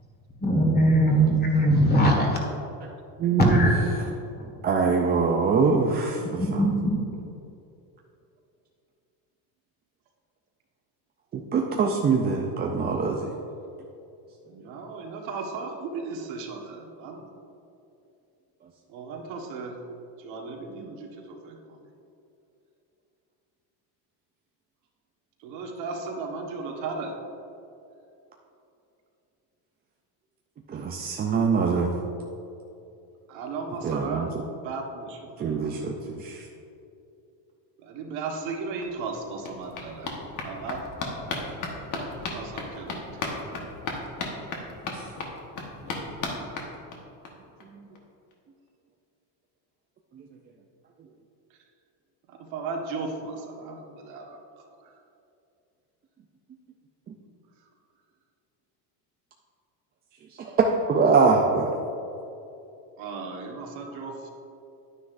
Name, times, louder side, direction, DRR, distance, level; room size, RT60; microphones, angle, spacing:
voice 1, 0.4-2.4 3.4-3.8 4.4-4.5 6.4-6.9, right 1 dB, 20° left, 0 dB, 1.6 m, -20 dB
voice 2, 3.2-3.7 4.6-6.6 11.3-13.2 30.7-31.9 33.8-34.3 35.4-36.4 44.9-45.1 60.4-60.5 60.9-61.7, right 5 dB, 20° right, 0 dB, 0.4 m, -23 dB
voice 3, 14.5-17.2 18.9-19.7 20.2-21.8 25.4-27.1 33.3-34.3 34.6-35.8 37.8-40.1 40.4-40.8 41.9-43.0 52.4-54.4 63.0-64.3, right 4 dB, 70° right, 1 dB, 1.5 m, -36 dB
Sprint - Street, 38.5-38.6 38.8-47.3 47.6-47.7 48.0-48.1 48.3-48.4, left 3 dB, 40° left, 1.3 m, -35 dB
9.7 x 9.5 x 2.6 m, 2.7 s
cardioid pair, 130°, 49 cm